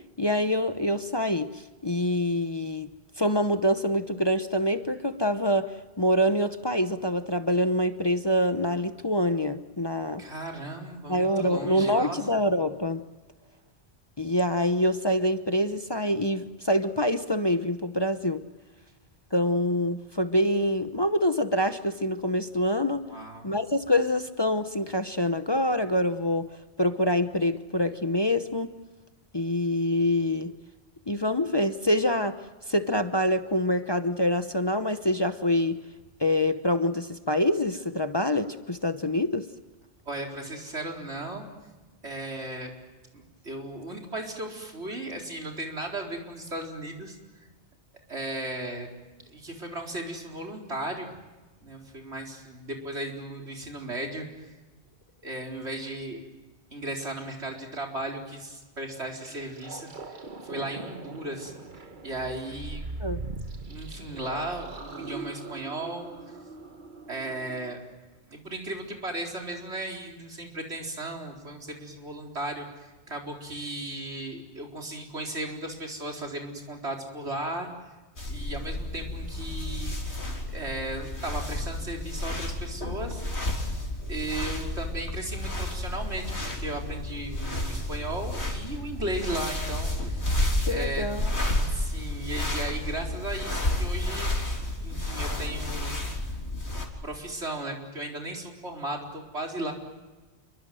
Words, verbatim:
E aí eu, eu saí. E foi uma mudança muito grande também, porque eu estava morando em outro país. Eu estava trabalhando numa empresa na Lituânia, na, Caramba, na muito Euro- no longe, norte da nossa. Europa. E aí eu saí da empresa e saí, e saí do país também, vim pro Brasil. Então foi bem uma mudança drástica assim no começo do ano, Uau. mas as coisas estão se encaixando agora. Agora eu vou procurar emprego por aqui mesmo e, e vamos ver. Você já você trabalha com o mercado internacional, mas você já foi para algum desses países que você trabalha, tipo Estados Unidos? Olha, pra ser sincero, não. É, eu, o único país que eu fui, assim, não tem nada a ver com os Estados Unidos, é, e que foi para um serviço voluntário, né? Eu fui mais depois aí do, do ensino médio, é, ao invés de ingressar no mercado de trabalho, eu quis prestar esse serviço. Foi lá em Honduras. E aí, enfim, lá o idioma é espanhol. É, e por incrível que pareça, mesmo, né, e sem pretensão, foi um serviço voluntário. Acabou que eu consegui conhecer muitas pessoas, fazer muitos contatos por lá, e ao mesmo tempo em que é, eu estava prestando serviço a outras pessoas, eu também cresci muito profissionalmente, porque eu aprendi o espanhol e o inglês lá. Então, Que é, legal. sim, e e aí graças a isso que hoje, enfim, eu tenho profissão, né? Porque eu ainda nem sou formado, estou quase lá.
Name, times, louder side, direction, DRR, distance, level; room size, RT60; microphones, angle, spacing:
voice 1, 0.2-2.9 3.2-10.2 11.1-13.0 14.2-18.4 19.3-23.1 23.4-26.5 26.8-28.7 29.3-30.5 31.1-32.4 32.7-35.8 36.2-39.5 63.0-63.2 90.6-91.3, left 1 dB, 25° left, 9 dB, 0.9 m, -25 dB
voice 2, 10.2-12.2 23.1-23.5 40.1-41.5 42.0-42.7 43.1-47.5 48.1-48.9 49.2-51.1 51.6-54.5 55.2-56.2 56.7-60.2 60.4-61.5 62.0-62.8 63.7-66.1 67.1-67.8 68.3-77.7 78.3-79.9 80.5-83.2 84.1-90.3 90.6-91.1 91.7-94.3 94.8-96.0 97.0-99.7, right 1 dB, 80° right, 1 dB, 4.6 m, -36 dB
sound 1, 59.2-67.7, right 3 dB, 45° right, 1.6 m, -40 dB
sound 2, 78.2-96.8, left 1 dB, 85° left, 4.2 m, -31 dB
29.0 x 23.0 x 7.8 m, 1.2 s
omnidirectional pair, 1.1 m